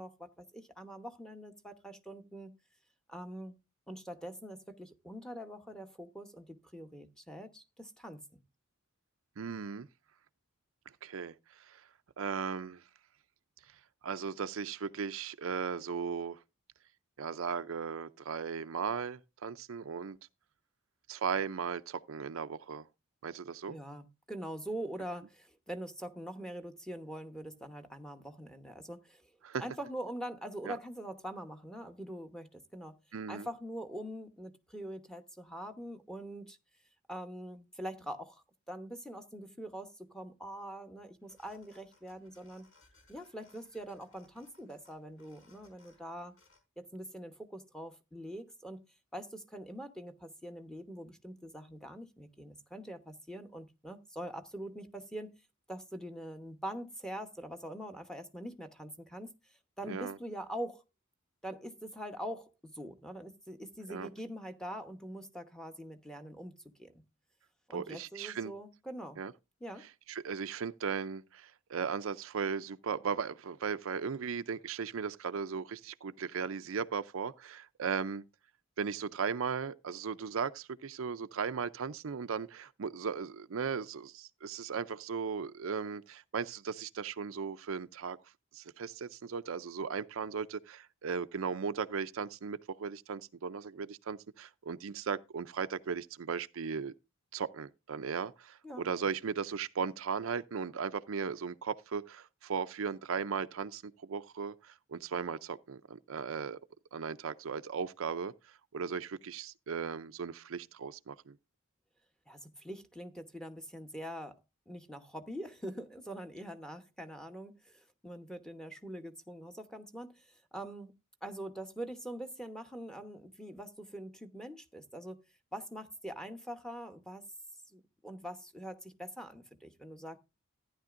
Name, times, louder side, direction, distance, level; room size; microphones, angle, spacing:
voice 1, 0.0-2.5 3.1-3.6 3.9-8.2 23.7-29.2 29.6-33.0 33.3-36.6 37.1-42.7 43.1-46.3 46.8-48.8 49.1-55.3 55.7-59.3 59.8-60.8 61.4-66.5 66.8-67.0 67.7-69.2 69.6-69.9 98.6-98.8 112.3-114.4 114.7-120.9 121.2-125.2 125.5-127.2 127.7-130.2, right 1 dB, 5° left, 0.9 m, -44 dB
voice 2, 9.4-9.9 11.0-11.9 12.2-12.8 14.0-16.4 17.2-20.2 21.1-22.9 23.2-23.8 29.4-29.6 30.6-30.8 33.1-33.5 59.9-60.2 63.9-64.1 67.7-68.5 69.2-69.3 70.1-78.2 78.8-88.2 88.5-96.9 97.3-106.6 106.9-111.4, right 6 dB, 70° right, 0.5 m, -37 dB
sound 1, 41.2-46.6, left 3 dB, 70° left, 4.6 m, -66 dB
14.5 x 10.5 x 2.5 m
head